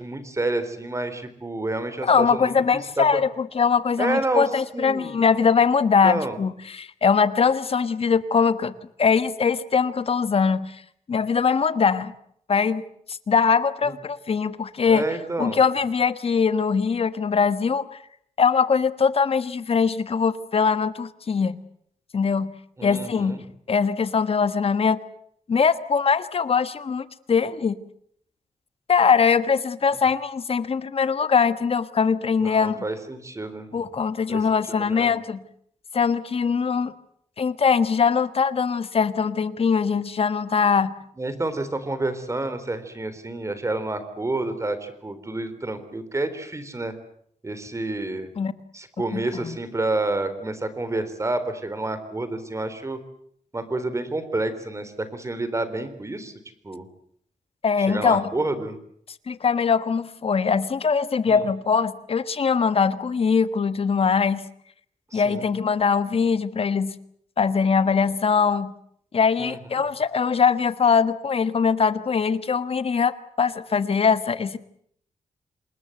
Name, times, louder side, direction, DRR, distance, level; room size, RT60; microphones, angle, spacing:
voice 1, 0.0-2.5 3.0-3.1 4.0-5.2 6.0-6.4 14.9-15.6 22.8-23.4 29.9-30.0 32.4-33.7 34.3-34.4 34.8-35.1 41.2-46.9 47.4-48.3 48.7-53.0 53.5-56.3 56.6-56.9 57.8-58.7 61.3-61.5 65.1-65.4 69.4-69.6, right 2 dB, 25° right, 11 dB, 3.7 m, -29 dB
voice 2, 2.0-10.8 11.1-12.1 12.5-12.8 13.1-18.0 18.4-21.6 22.1-22.5 22.8-23.4 23.7-25.0 25.5-27.8 28.9-32.8 33.7-35.4 35.9-36.9 37.4-40.9 48.4-48.5 49.1-49.6 57.6-58.3 59.3-64.5 65.1-66.9 67.4-68.7 69.1-74.6, left 6 dB, 50° left, 13 dB, 1.4 m, -22 dB
27.5 x 21.0 x 7.9 m, 0.68 s
wide cardioid pair, 110°, 13 cm